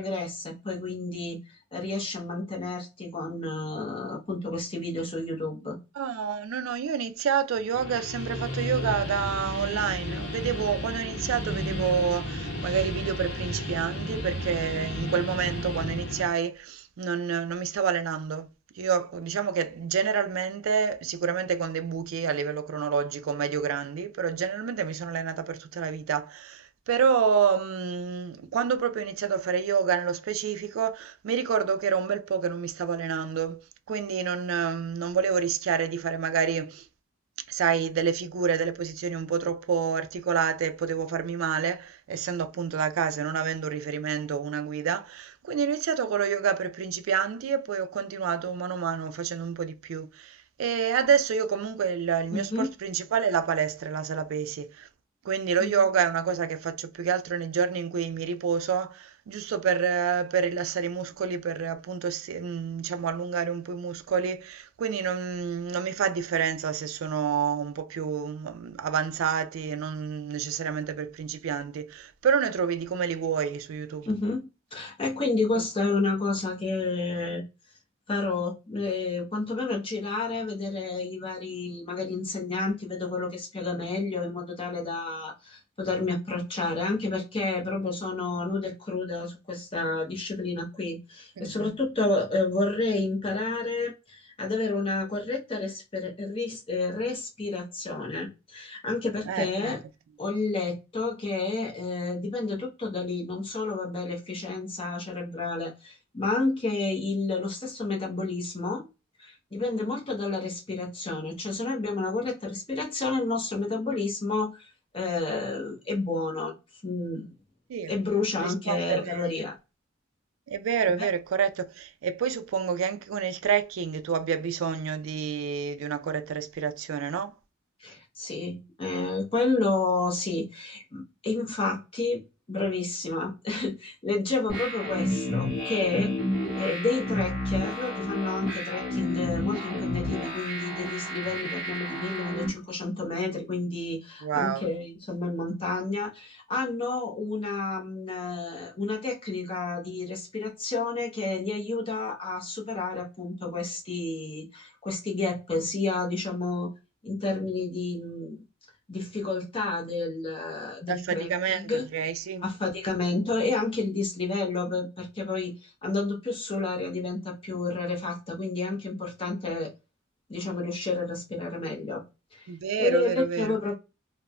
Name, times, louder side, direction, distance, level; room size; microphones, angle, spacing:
voice 1, 0.0-1.4 1.7-5.8 52.3-52.7 55.6-55.7 74.1-77.4 78.1-99.8 100.2-108.8 109.2-116.5 116.8-117.3 117.9-119.5 120.9-121.1 127.8-132.2 132.5-136.1 136.6-156.7 157.0-158.4 158.9-161.9 162.4-169.7 170.3-172.0 172.3-172.5 172.8-173.7, left 3 dB, 25° left, 0.7 m, -30 dB
voice 2, 6.0-18.5 18.8-36.8 37.5-54.9 55.2-74.1 75.5-75.6 91.4-91.7 99.3-99.8 117.7-118.0 118.4-119.5 120.5-127.3 144.2-144.6 160.9-162.5 172.5-173.6, right 7 dB, 85° right, 0.3 m, -28 dB
Guitar, 7.6-16.3, left 1 dB, 60° left, 0.9 m, -33 dB
sound 1, 134.5-142.5, left 1 dB, 5° right, 1.6 m, -31 dB
2.9 x 2.1 x 2.3 m
head